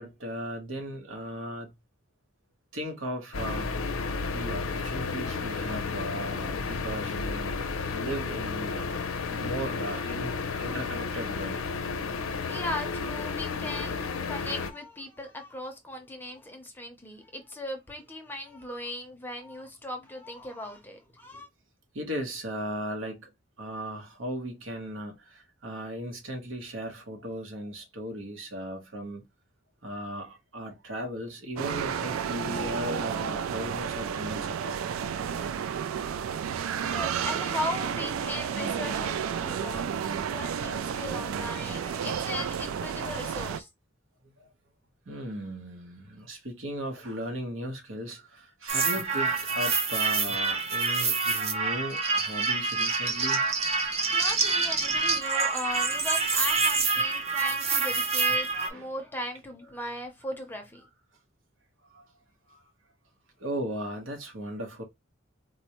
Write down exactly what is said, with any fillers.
but uh, then uh, think of uh, the opportunities we have uh, because we live in a more uh, in- interconnected world. Yeah, true. We can connect with people across continents instantly. It's uh, pretty mind blowing when you stop to think about it. It is uh, like uh, how we can uh, uh, instantly share photos and stories uh, from uh, our travels, even if we are uh, thousands of miles apart. Yes, and how we can research and learn something useful online. It's an incredible resource. Hmm. Speaking of learning new skills, have you picked up uh, any new hobbies recently? Not really anything new, uh, new, but I have been trying to dedicate more time to my photography. Oh, uh, that's wonderful.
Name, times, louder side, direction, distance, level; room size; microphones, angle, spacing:
voice 1, 0.0-1.7 2.7-3.7 4.3-7.6 7.9-8.9 9.3-11.6 21.9-23.3 23.6-29.2 29.8-34.8 44.4-44.5 45.1-53.4 58.7-58.9 61.9-62.0 62.5-62.6 63.4-64.8, equal, 70° right, 1.1 m, -37 dB
sound 1, 3.3-14.7, left 4 dB, 90° left, 0.6 m, -32 dB
voice 2, 12.5-21.5 36.8-43.7 54.1-60.8, left 1 dB, 10° left, 0.7 m, -38 dB
sound 2, 31.6-43.6, right 7 dB, 85° right, 0.3 m, -31 dB
sound 3, 48.7-58.7, right 4 dB, 30° right, 0.6 m, -27 dB
4.2 x 2.1 x 2.9 m
head